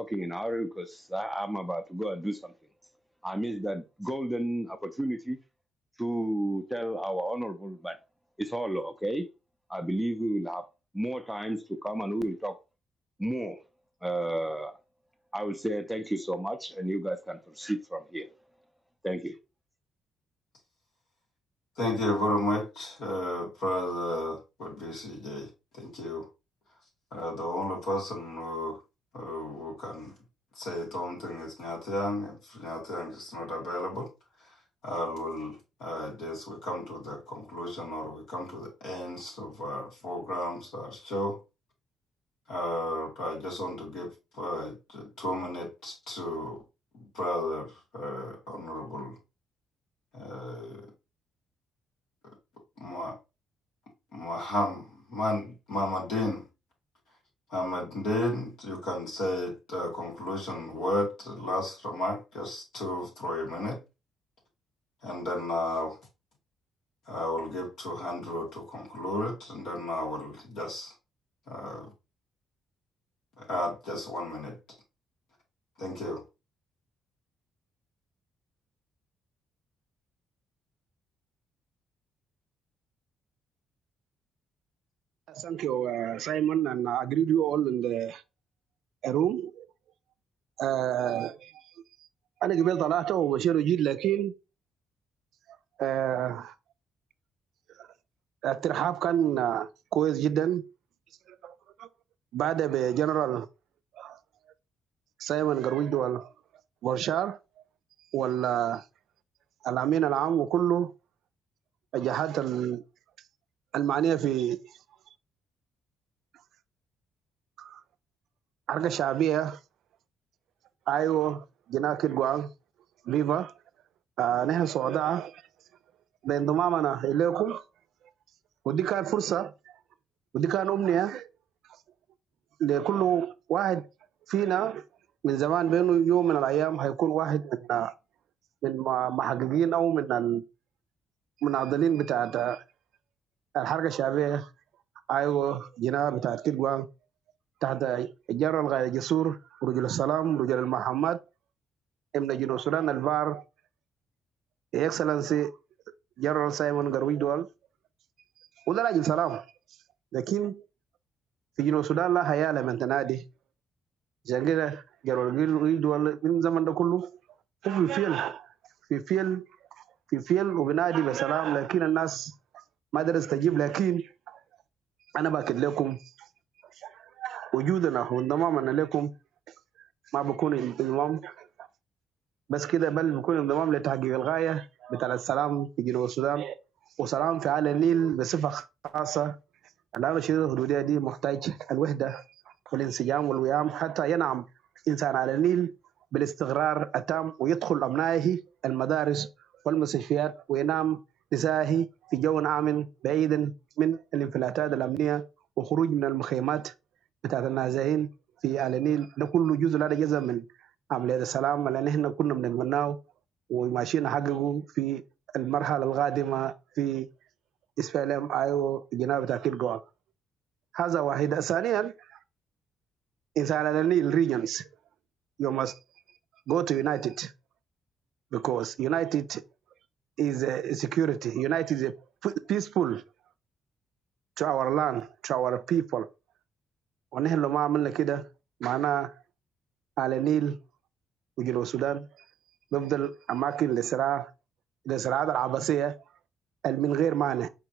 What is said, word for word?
talking in Arabic because I'm about to go and do something. I missed that golden opportunity to tell our honorable, but it's all okay. I believe we will have more times to come and we will talk more. Uh, I will say thank you so much, and you guys can proceed from here. Thank you. Thank you very much, uh, Brother B C J. Thank you. Uh, the only person who, uh, who can say something is Nyatiang. If Nyatiang is not available, I will uh, just we come to the conclusion or we come to the ends of our programs, our show. Uh, I just want to give uh, two minutes to Brother uh, Honorable uh, Muhammad Mamadin. Mamadin, you can say the conclusion word, last remark, just two, three minutes. And then uh, I will give to Andrew to conclude it, and then I will just uh, add just one minute. Thank you. Thank you, uh, Simon, and I agree with you all in the room. Uh, أنا قبل طلعته وبشير جيد لكن uh, الترحاب كان uh, كويس جدا بعد بجنرال سايمون قرويد والبرشار والأمين العام وكله الجهات المعنية في حركة شعبية أيوة جناكيد جوان فيفا آه نحن سعداء بانضمامنا إليكم ودي كانت فرصة ودي كان أمنية لكل واحد فينا من زمان بينه يوم من الأيام هيكون واحد من من محققين أو من المناضلين بتاعت الحركة الشعبية أيوة جنا بتاعت كيد جوان تحت جنرال غاية جسور رجل السلام رجل المحمد ابن جنوب السودان البار اكسلنسي جنرال سايمون غرويدوال وده راجل سلام لكن في جنوب السودان لا حياة لمن تنادي عشان كده جنرال غرويدوال من زمن ده كله هو في فيل في فيل في فيل وبنادي بسلام لكن الناس ما درس تجيب لكن أنا باكد لكم وجودنا وانضمامنا لكم ما بكون انضمام بس كده بل بكون انضمام لتحقيق الغاية بتاع السلام في جنوب السودان وسلام في على النيل بصفة خاصة. الآن الشديدة الحدودية دي محتاج الوحدة والانسجام والوئام حتى ينعم إنسان على النيل بالاستقرار التام ويدخل أبنائه المدارس والمستشفيات وينام نسائه في جو آمن بعيدا من الانفلاتات الأمنية وخروج من المخيمات بتاعت النازحين في على النيل. ده كله جزء لا جزء من عملية السلام اللي نحن كنا بنتمناه وماشيين نحققه في المرحلة القادمة في إسفلام أيو جناب تأكيد جواب. هذا واحد. ثانيا إنسان على النيل regions you must go to United because United is a security. United is a peaceful to our land, to our people. ونحن لو ما عملنا كده معنا على النيل وجنوب السودان بفضل أماكن لصراع لصراعات العباسية من غير معنى.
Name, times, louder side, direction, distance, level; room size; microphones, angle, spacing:
voice 1, 0.0-2.5 3.2-5.4 6.0-8.0 8.4-9.3 9.7-10.6 10.9-12.6 13.2-13.6 14.0-14.7 15.3-18.3 19.0-19.3, right 1 dB, 5° right, 0.6 m, -32 dB
voice 2, 21.8-26.3 27.1-28.8 29.1-30.1 30.6-34.1 34.8-41.4 42.5-46.6 46.9-49.2 50.1-50.9 52.8-53.2 54.1-56.4 57.5-63.8 65.0-66.0 67.1-70.9 71.5-71.9 73.4-74.6 75.8-76.2, left 1 dB, 85° left, 2.4 m, -33 dB
voice 3, 85.3-88.2 89.0-89.7 90.6-91.5 92.4-94.3 95.8-96.5 97.8-97.9 98.4-100.7 101.4-101.9 102.3-103.5 104.0-104.2 105.2-106.3 106.8-107.4 108.1-108.8 109.6-110.9 111.9-112.8 113.7-114.6 117.6-117.8 118.7-119.6 120.9-122.5 123.1-123.5 124.2-125.4 126.2-127.6 128.7-129.5 130.3-131.3 132.6-133.9 134.3-134.8 135.2-137.9 138.6-140.4 141.4-142.6 143.5-144.5 145.1-146.9 147.6-151.2 152.1-153.4 154.7-155.5 156.2-157.5 158.7-159.5 160.1-160.6 161.6-163.2 164.3-167.1 167.6-168.5 168.9-169.4 170.1-172.6 172.9-174.4 175.1-176.0 176.8-176.9 177.2-179.1 180.1-181.5 182.5-186.6 187.0-188.6 188.9-189.4 189.9-192.2 192.7-194.4 194.9-195.7 196.1-199.3 199.6-201.0 201.3-205.3 205.6-206.7 207.2-208.1 208.4-210.5 210.9-213.0 213.5-215.0 215.3-217.1 217.8-219.8 220.7-221.9 223.4-224.7 225.4-225.8 226.5-227.3 228.3-229.4 230.2-231.9 232.2-233.0 234.4-236.1 237.1-238.3 238.6-239.1 240.0-240.6 241.4-242.1 242.7-244.3 244.9-246.0 246.6-247.5, right 10 dB, 80° right, 0.3 m, -27 dB
4.9 x 3.4 x 2.9 m
cardioid pair, 90°, 0 cm